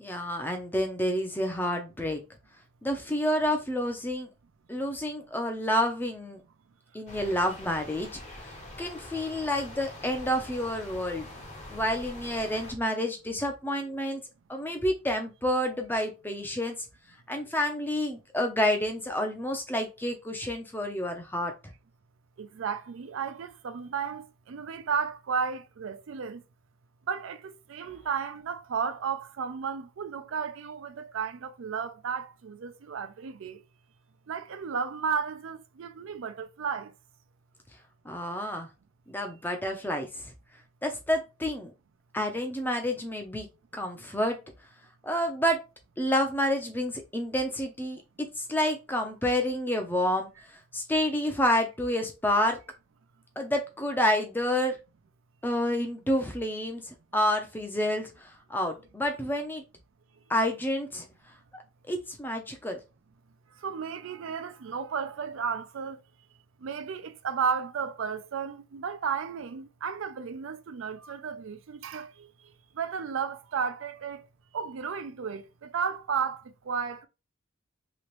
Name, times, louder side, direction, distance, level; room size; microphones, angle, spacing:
voice 1, 0.0-2.2 2.8-4.3 4.7-6.4 6.9-8.5 8.8-11.3 11.7-14.2 14.5-16.8 17.3-21.5 38.0-38.7 39.1-40.3 40.8-41.7 42.1-43.5 43.7-44.4 45.0-45.6 46.0-48.0 48.4-50.3 50.7-52.6 53.4-54.8 55.4-59.6 60.3-61.1 61.5-62.8, left 1 dB, 10° left, 0.5 m, -29 dB
sound 1, 7.1-12.7, left 1 dB, 35° left, 0.9 m, -44 dB
voice 2, 22.4-26.4 27.1-33.6 34.3-36.9 63.6-66.0 66.6-72.3 72.7-74.3 74.5-77.1, right 6 dB, 75° right, 0.4 m, -33 dB
3.0 x 3.0 x 3.0 m
head